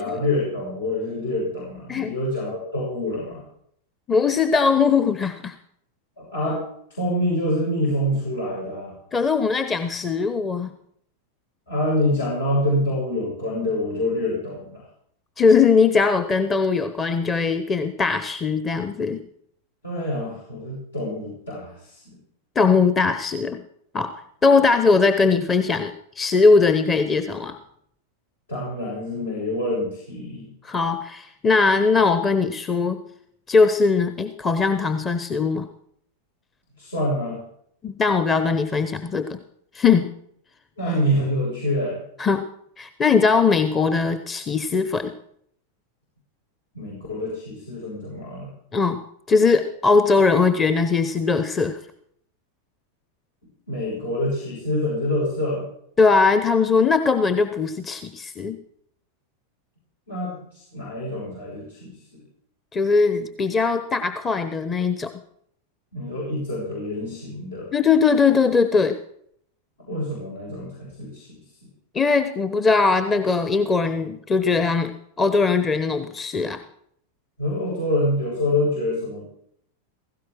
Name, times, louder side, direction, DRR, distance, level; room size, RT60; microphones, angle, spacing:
voice 1, 0.0-3.4 6.2-6.6 7.0-8.9 11.7-14.8 19.8-22.2 28.5-30.5 36.8-37.4 40.8-42.0 46.7-48.5 53.7-55.7 60.1-60.4 60.7-62.2 65.9-67.7 69.9-71.3 77.4-79.2, left 1 dB, 70° left, -5 dB, 6.9 m, -26 dB
voice 2, 4.1-5.5 9.1-10.7 15.4-19.2 22.5-23.6 23.9-24.1 24.4-27.6 30.6-33.0 33.5-35.7 37.8-39.4 39.7-40.1 42.2-42.4 42.8-45.1 48.7-49.0 49.3-51.8 56.0-58.6 62.7-65.1 67.7-69.0 71.9-74.9 75.2-76.6, left 4 dB, 20° left, 9 dB, 1.0 m, -20 dB
17.5 x 16.0 x 4.7 m, 0.69 s
figure-of-eight pair, 90°, 0 cm